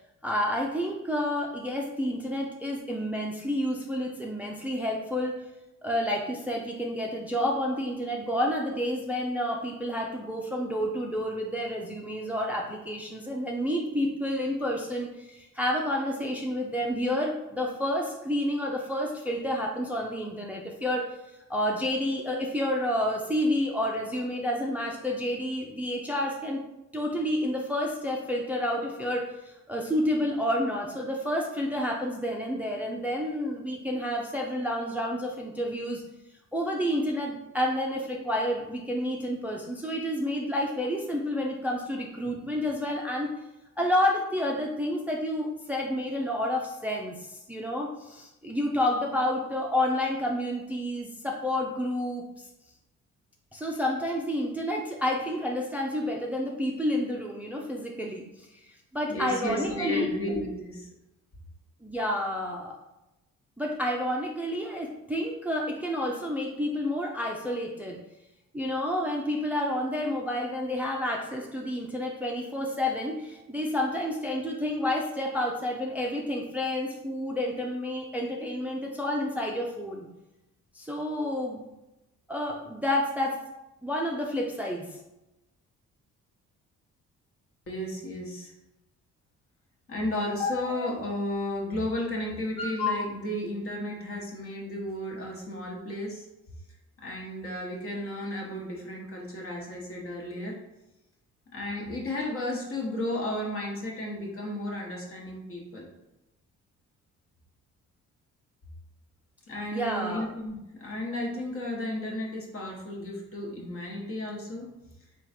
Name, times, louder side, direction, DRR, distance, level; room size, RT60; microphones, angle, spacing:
voice 1, 0.2-5.3 5.8-21.1 21.5-26.6 26.9-36.0 36.5-43.3 43.8-52.2 53.5-60.1 61.8-62.8 63.6-68.0 68.5-80.1 80.7-81.6 82.3-83.4 83.8-85.0 109.7-110.3, left 1 dB, 5° right, -1 dB, 0.5 m, -29 dB
voice 2, 59.1-60.9 87.7-88.5 89.9-96.2 97.0-100.6 101.5-105.9 109.5-114.7, left 1 dB, 45° left, -1 dB, 1.2 m, -33 dB
3.7 x 2.4 x 4.2 m, 0.94 s
cardioid pair, 90°, 30 cm